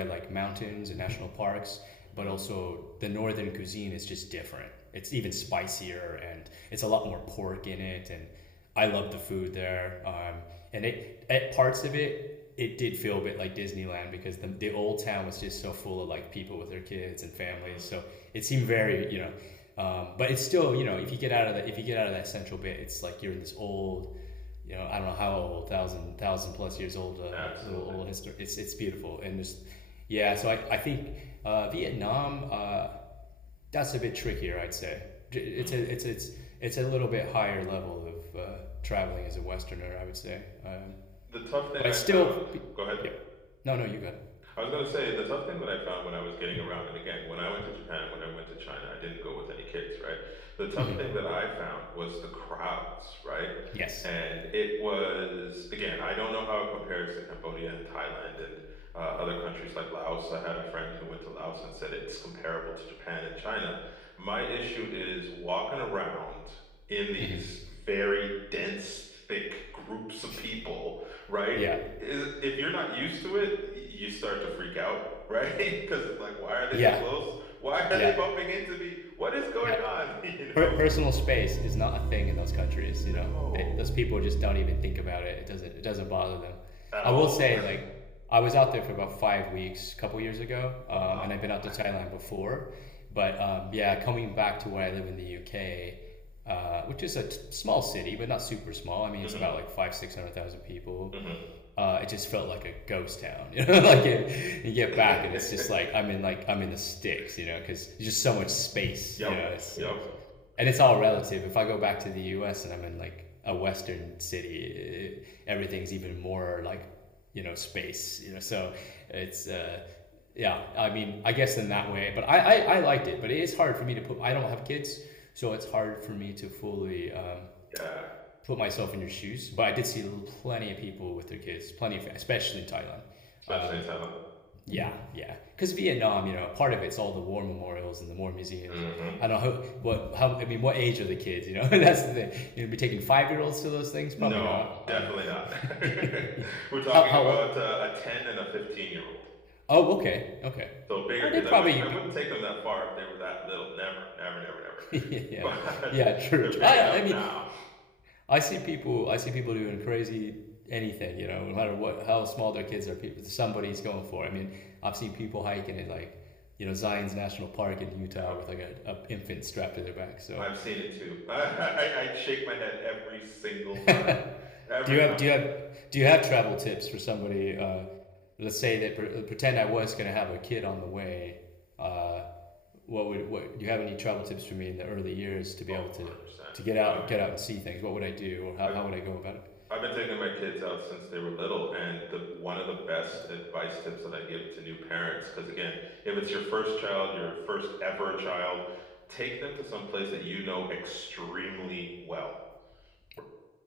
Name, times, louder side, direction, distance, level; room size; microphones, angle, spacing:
voice 1, 0.0-8.4 8.8-12.3 12.6-24.1 24.6-33.0 33.7-41.0 41.8-42.6 43.0-43.2 43.6-44.2 46.5-46.6 50.8-51.0 53.7-54.1 67.2-67.4 70.3-70.4 71.6-71.8 76.7-77.1 77.9-78.2 79.6-79.9 80.5-87.8 88.3-96.0 96.5-101.2 101.8-109.9 110.6-116.9 117.3-120.0 120.3-127.5 128.4-133.8 134.7-138.9 139.2-145.1 145.6-146.3 146.9-147.4 149.7-150.7 151.2-152.0 154.9-155.6 155.9-157.3 158.1-160.4 160.7-166.1 166.6-170.5 173.9-177.9 178.4-181.4 181.8-182.3 182.9-186.2 186.5-189.5, left 4 dB, 55° left, 1.1 m, -30 dB
voice 2, 17.5-18.0 27.3-28.0 35.6-35.8 41.3-42.3 42.8-43.0 44.4-66.6 66.9-71.6 72.0-75.0 75.3-77.2 77.5-80.7 83.1-83.7 86.9-87.6 90.9-91.3 91.6-91.7 99.2-99.4 101.1-101.4 109.2-109.3 109.8-109.9 110.6-110.8 127.7-128.1 133.5-134.1 138.7-139.1 144.2-144.6 144.9-149.1 150.9-151.9 152.1-155.1 155.4-155.9 156.6-157.7 168.2-168.3 170.4-174.1 174.7-175.2 185.7-186.6 186.8-187.0 188.7-188.8 189.7-202.3, equal, 15° right, 6.3 m, -34 dB
The Terror, 80.6-85.5, right 3 dB, 50° right, 2.3 m, -30 dB
17.0 x 11.5 x 6.1 m
wide cardioid pair, 75°, 17 cm